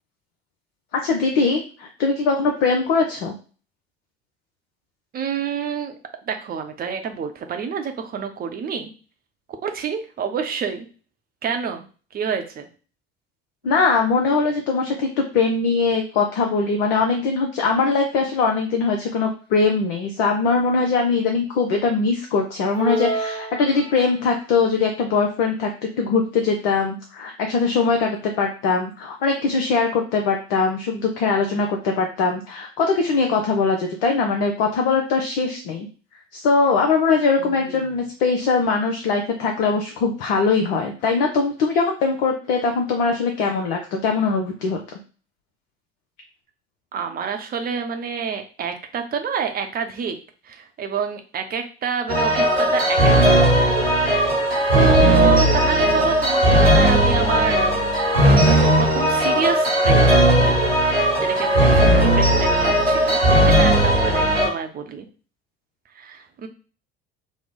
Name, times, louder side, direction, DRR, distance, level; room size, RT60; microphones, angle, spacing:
voice 1, 1.0-3.3 13.6-25.7 26.0-35.9 36.3-45.0, left 4 dB, 60° left, 2 dB, 0.7 m, -21 dB
voice 2, 5.1-6.0 6.2-8.9 9.6-10.9 11.4-11.9 12.1-12.7 37.4-37.8 46.9-50.2 50.4-53.8 54.1-54.4 54.7-57.7 58.5-65.1 65.9-66.5, right 6 dB, 30° right, 6 dB, 0.7 m, -27 dB
sound 1, 22.7-24.4, right 1 dB, 15° left, 1.5 m, -28 dB
sound 2, 52.1-64.5, right 1 dB, 90° right, 1.1 m, -17 dB
3.0 x 2.1 x 4.0 m, 0.38 s
figure-of-eight pair, 60°, 30 cm